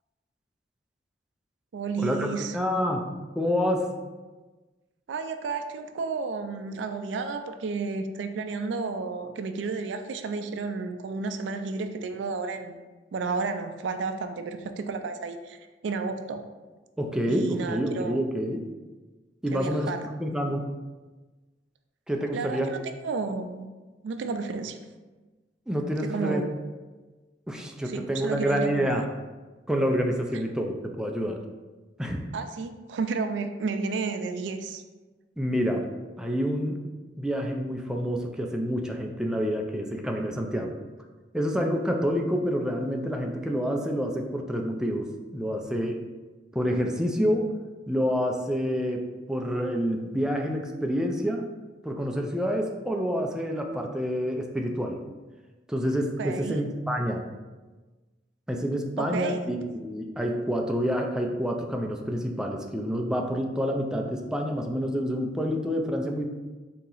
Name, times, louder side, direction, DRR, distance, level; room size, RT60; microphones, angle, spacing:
voice 1, 1.7-2.6 5.1-12.8 13.1-16.4 17.3-18.2 19.5-20.1 22.3-23.7 24.0-24.8 26.0-26.4 27.8-29.0 32.3-34.8 56.2-56.6 59.0-59.6, right 4 dB, 80° right, 7 dB, 0.4 m, -32 dB
voice 2, 2.5-3.0 3.4-3.9 17.0-18.7 19.4-19.9 20.2-20.6 22.1-22.7 25.7-26.4 27.5-29.1 29.7-31.4 32.0-32.2 35.4-35.9 36.2-36.8 37.2-40.7 41.3-46.0 46.5-47.5 47.9-51.5 51.8-55.0 55.7-57.2 58.5-66.3, equal, 5° right, 1 dB, 0.4 m, -28 dB
4.0 x 2.8 x 3.8 m, 1.2 s
head